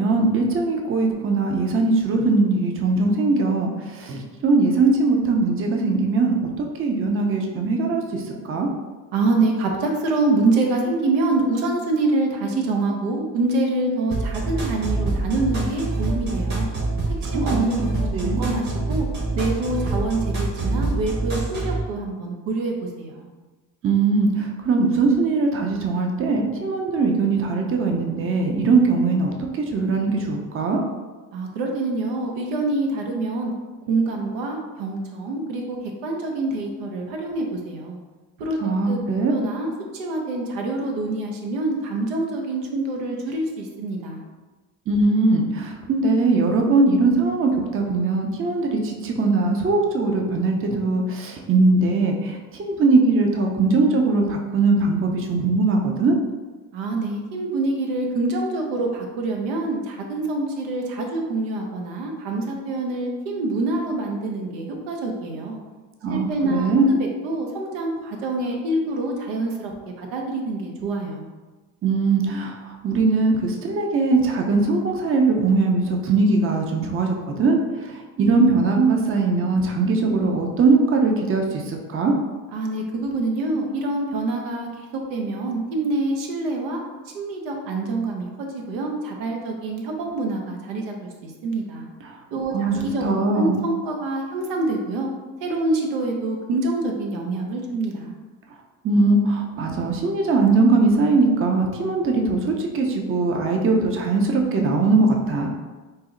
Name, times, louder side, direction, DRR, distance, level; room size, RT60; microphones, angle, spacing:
voice 1, 0.0-8.2 8.5-8.7 17.5-18.6 23.8-30.8 38.6-39.3 44.9-56.2 66.0-66.9 71.8-82.2 92.5-92.7 93.0-93.6 98.8-105.5, right 3 dB, 30° right, 2 dB, 0.6 m, -21 dB
voice 2, 9.1-16.7 17.2-19.1 19.4-23.3 31.3-33.5 33.9-35.8 36.0-38.0 38.4-38.6 38.9-39.0 39.3-44.2 56.7-65.6 66.1-67.0 67.2-71.3 82.5-86.8 87.1-88.3 88.5-91.9 92.3-93.0 93.3-95.1 95.4-98.2, right 2 dB, 85° right, 1 dB, 0.8 m, -26 dB
sound 1, 14.1-21.8, right 2 dB, 50° right, 1.5 m, -25 dB
4.0 x 2.0 x 3.7 m, 1.2 s
supercardioid pair, 85°, 41 cm